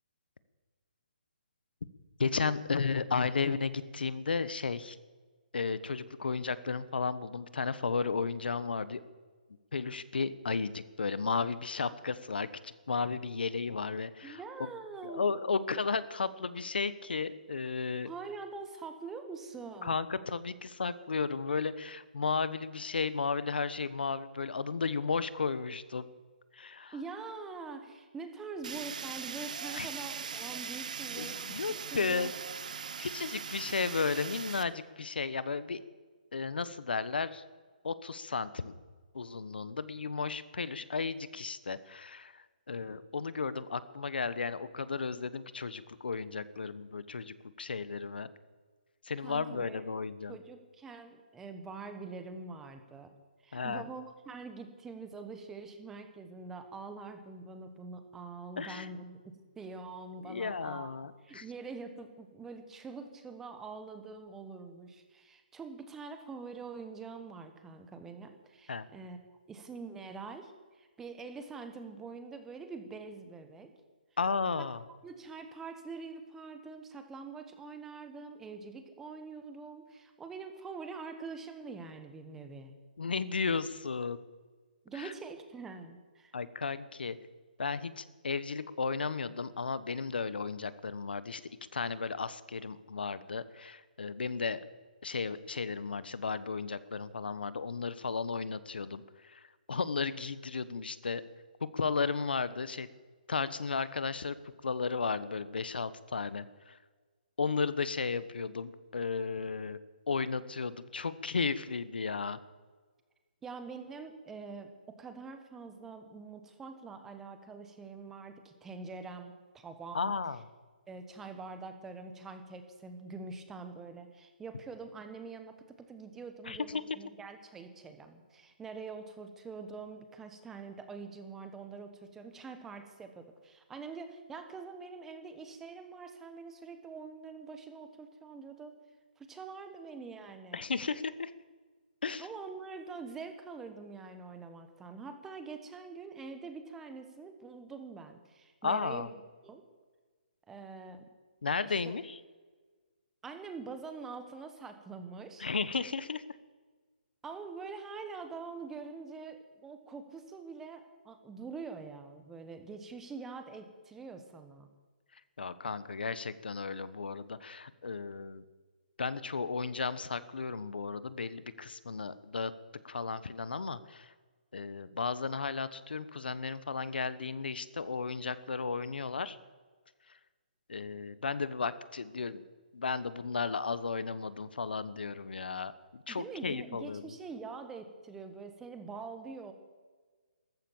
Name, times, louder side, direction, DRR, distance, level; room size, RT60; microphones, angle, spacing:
voice 1, 2.2-5.0 5.5-9.0 9.7-14.7 15.0-18.1 19.8-26.0 26.5-26.9 29.7-29.9 31.1-32.3 32.8-35.8 36.3-37.4 37.8-38.7 39.1-48.3 49.0-50.4 53.5-53.8 58.6-58.9 60.2-61.4 68.7-68.9 74.2-74.8 83.0-84.2 85.0-85.1 86.3-87.2 87.6-91.4 91.7-94.6 95.0-99.4 99.7-101.2 101.7-102.9 103.3-104.4 104.6-106.8 107.4-109.8 110.1-112.4 119.9-120.4 126.5-126.6 140.5-141.3 142.0-142.3 148.6-149.1 151.4-152.2 155.4-156.2 165.4-168.4 169.0-172.5 172.8-174.1 174.5-179.4 180.7-182.4 182.7-187.0, left 5 dB, 85° left, 16 dB, 1.1 m, -34 dB
voice 2, 14.2-15.2 18.0-20.0 26.9-32.3 49.2-49.8 50.3-53.1 53.4-59.2 59.6-60.9 61.2-69.2 69.5-73.7 75.0-82.7 84.8-86.3 113.4-120.1 120.9-138.8 139.2-140.6 142.2-149.6 150.5-151.1 151.6-151.9 153.2-155.5 157.2-164.7 186.1-189.5, right 4 dB, 5° right, 8 dB, 1.0 m, -45 dB
Fire, 28.6-34.6, right 6 dB, 50° right, 1.2 m, -40 dB
14.0 x 13.5 x 7.2 m, 1.4 s
hypercardioid pair, 170°, 5 cm